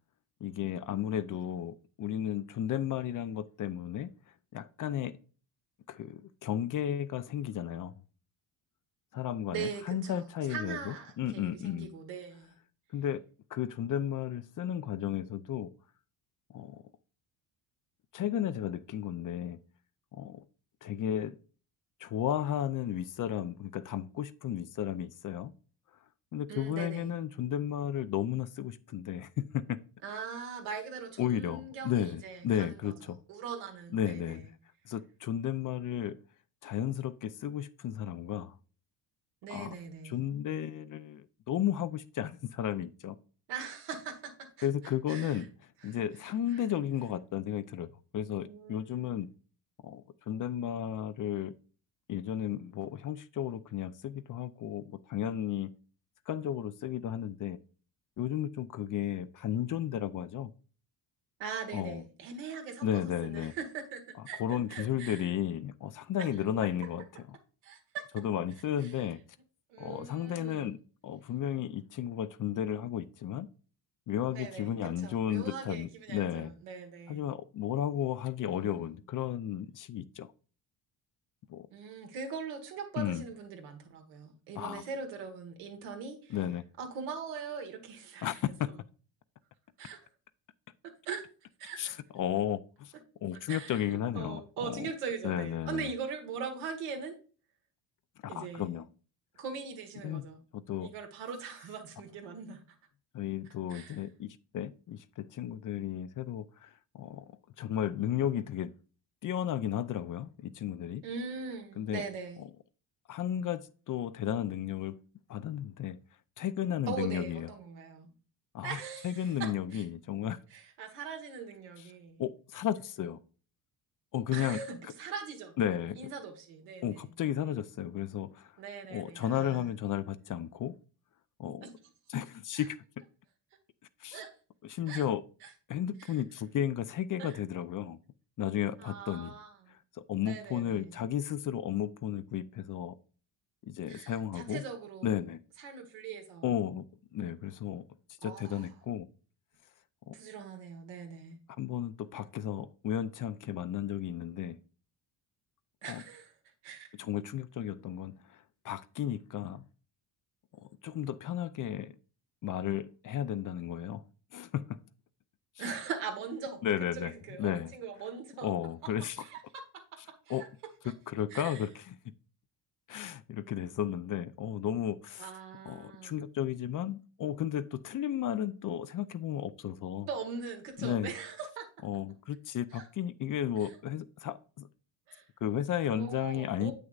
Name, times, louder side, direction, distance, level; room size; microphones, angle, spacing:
voice 1, 0.4-4.1 4.5-5.2 5.9-7.9 9.1-12.0 12.9-13.2 13.5-15.7 16.5-16.8 18.1-19.6 20.1-20.4 20.8-21.4 22.0-25.5 26.3-29.8 31.2-33.2 33.9-34.4 34.9-36.2 36.6-38.5 39.5-39.7 40.0-43.2 44.6-45.5 45.8-49.3 49.8-51.5 52.1-55.7 56.3-57.6 58.2-60.5 61.7-62.0 62.8-63.5 64.4-67.0 68.1-69.2 69.8-73.5 74.1-76.5 77.1-80.3 81.5-81.7 83.0-83.2 84.6-84.8 86.3-86.6 88.2-88.7 91.8-92.9 93.2-94.9 95.2-95.9 98.2-98.9 100.0-100.3 100.5-100.9 103.1-108.7 109.2-111.0 111.8-112.0 113.1-115.0 115.3-116.0 116.4-117.5 118.5-118.8 119.0-120.4 122.2-123.2 124.1-124.6 125.6-126.0 126.8-128.5 128.9-130.8 131.4-131.7 132.1-132.8 134.0-134.2 134.6-135.2 135.7-138.0 138.4-139.3 140.1-143.0 143.6-144.6 145.0-145.4 146.4-146.9 147.1-147.9 148.2-149.1 150.1-150.2 151.6-154.6 155.8-156.0 157.0-158.2 158.6-159.7 160.5-162.0 162.4-164.0 164.3-164.8 166.6-167.1 167.4-167.7 168.4-169.2 170.3-170.4 171.1-171.9 172.9-175.3 175.7-180.1 180.8-181.1 181.8-184.7 185.4-186.7, left 10 dB, 45° left, 0.5 m, -34 dB
voice 2, 9.5-12.5 26.5-27.1 30.0-32.9 33.3-34.5 39.4-40.2 43.5-44.7 45.1-45.5 45.8-46.0 46.5-46.7 48.3-49.3 61.4-65.3 66.2-66.3 67.6-68.1 68.8-68.9 69.7-70.8 74.3-77.3 78.4-79.0 81.7-86.4 86.8-88.4 89.8-90.0 91.0-91.2 91.6-92.0 93.5-93.8 94.1-97.2 98.3-98.8 99.4-100.4 100.8-102.6 103.7-104.0 111.0-112.4 116.9-118.1 118.6-119.8 120.5-122.2 124.3-125.5 125.9-127.1 128.6-129.7 131.6-131.7 132.5-132.7 134.1-134.3 134.9-135.0 135.4-135.5 136.0-136.2 137.2-137.4 138.8-139.7 140.2-140.9 143.9-145.2 145.6-146.5 148.2-148.7 150.1-151.4 155.8-156.3 156.6-156.9 165.6-166.6 166.9-168.5 169.2-169.6 170.1-170.5 170.8-170.9 171.3-171.6 175.2-176.2 180.1-181.7 182.7-182.8 183.6-183.7 185.1-185.3 185.9-186.7, right 6 dB, 90° right, 1.6 m, -41 dB
7.8 x 6.5 x 2.4 m
supercardioid pair, 80°, 47 cm